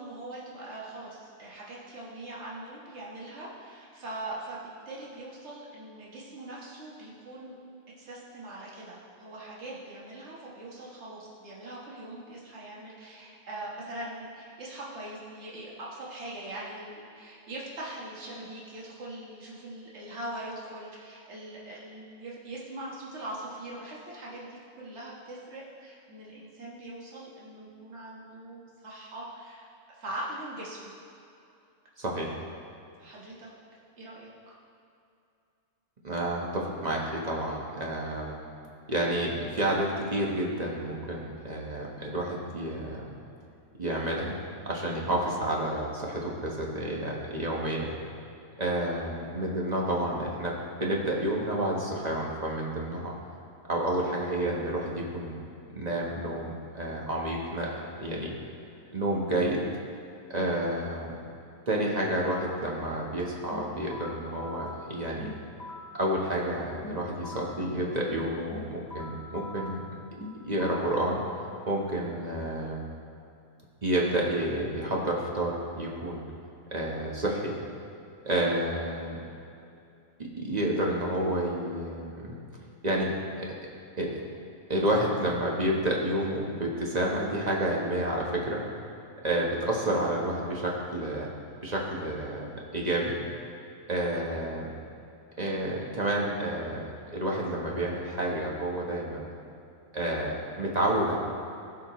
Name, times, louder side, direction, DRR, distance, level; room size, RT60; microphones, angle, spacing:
voice 1, 0.0-4.6 4.9-7.6 8.0-29.7 30.0-30.9 33.0-33.5 34.0-34.6 53.8-53.9 94.2-94.4, right 1 dB, 50° right, -5 dB, 1.8 m, -41 dB
voice 2, 32.0-32.3 36.0-38.4 38.9-43.1 43.8-44.3 44.7-47.9 48.6-50.5 50.8-53.1 53.7-55.3 55.7-57.7 58.0-58.3 58.9-59.6 60.3-61.2 61.7-65.3 65.9-69.8 70.4-71.2 71.7-72.8 73.8-76.2 76.7-77.5 78.2-79.2 80.2-82.3 82.8-83.1 84.0-84.2 84.7-88.6 89.2-91.3 91.6-93.1 93.9-94.7 95.4-99.2 99.9-101.2, right 1 dB, 30° right, -2 dB, 1.2 m, -30 dB
sound 1, 61.8-62.7 63.5-66.0 66.8-67.7 68.5-71.0, left 2 dB, 15° left, 0.7 m, -43 dB
16.0 x 5.5 x 3.1 m, 2.6 s
omnidirectional pair, 1.5 m